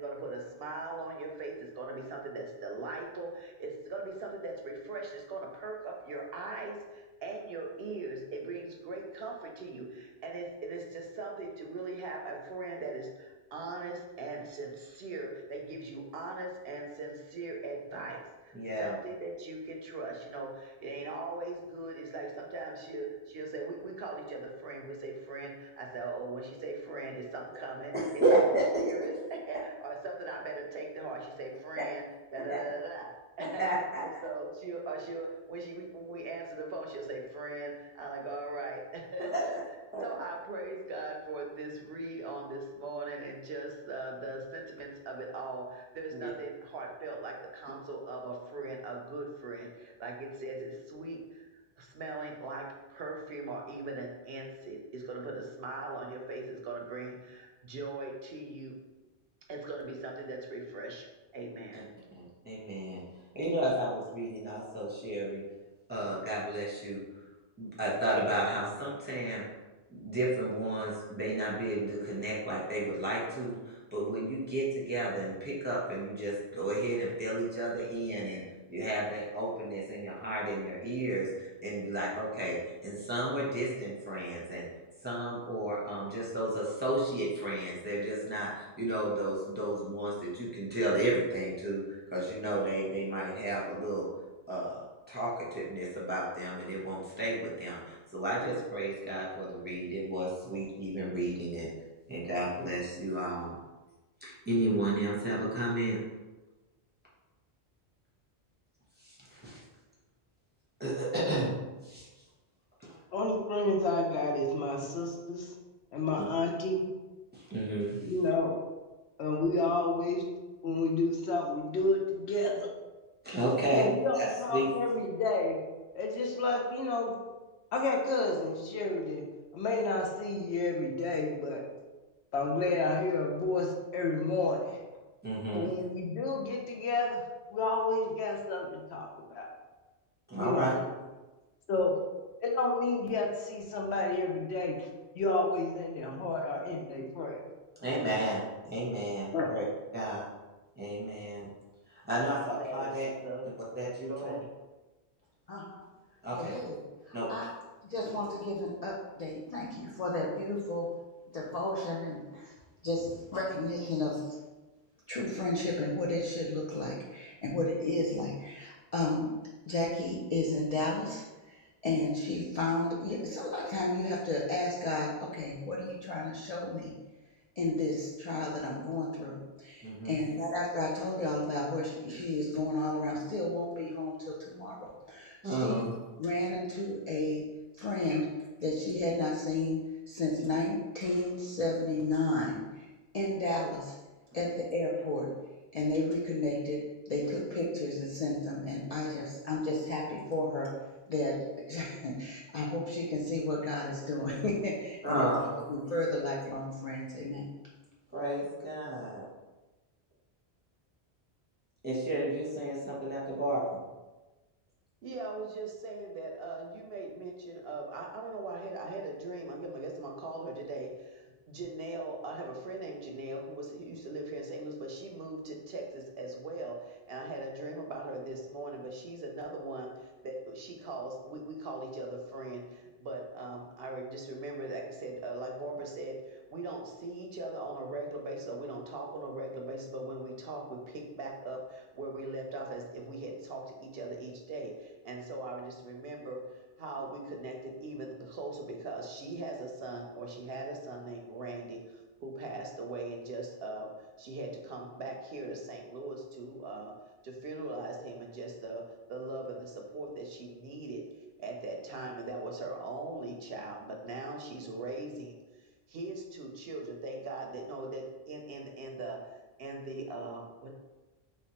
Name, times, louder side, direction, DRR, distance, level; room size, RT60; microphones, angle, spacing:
voice 1, 0.0-28.4 28.8-33.7 34.0-39.6 40.0-51.5 51.8-58.8 59.5-61.1 61.3-61.9 152.4-152.9 153.2-153.5 154.1-154.5 215.0-253.9 254.2-256.9 257.2-258.8 259.1-261.1 261.4-265.4 265.9-270.7, right 2 dB, 65° right, 1 dB, 0.7 m, -40 dB
voice 2, 18.5-18.9 27.9-28.6 29.5-29.6 31.8-31.9 32.5-32.6 33.4-34.0 39.3-39.6 39.9-40.1 46.1-46.3 61.7-61.8 62.1-63.0 63.3-65.4 65.9-67.0 67.6-69.4 69.9-78.4 78.7-84.7 85.0-94.1 94.5-94.8 95.1-101.7 102.1-103.6 104.2-106.0 109.0-109.6 110.8-111.6 111.8-112.1 112.8-113.0 116.2-116.3 117.3-118.1 123.2-124.7 135.2-135.7 140.3-140.7 147.8-149.6 149.9-150.3 150.8-151.5 151.9-153.1 153.7-154.3 156.2-156.5 157.1-157.3 179.8-180.2 185.4-185.9 205.0-205.7 208.1-209.3 211.8-213.8, right 1 dB, 10° right, -7 dB, 0.7 m, -33 dB
voice 3, 113.1-115.5 115.9-116.8 118.0-118.5 119.2-120.2 120.6-122.7 123.7-125.6 125.9-127.1 127.7-129.3 129.5-131.6 132.3-134.8 135.5-137.2 137.5-139.5 140.4-140.8 141.7-142.0 142.4-144.9 145.1-147.4 149.3-149.5, left 2 dB, 75° left, 1 dB, 0.9 m, -30 dB
voice 4, 155.5-155.9 156.3-156.8 157.1-157.5 157.8-160.9 161.3-162.5 162.8-164.4 165.1-169.3 169.7-176.9 177.6-185.9 186.2-187.5 187.8-188.3 188.6-189.8 190.1-192.9 193.1-194.0 194.3-195.3 195.7-200.7 201.1-205.3 205.7-207.5, left 2 dB, 55° left, -3 dB, 0.4 m, -33 dB
3.1 x 3.1 x 2.9 m, 1.1 s
omnidirectional pair, 1.1 m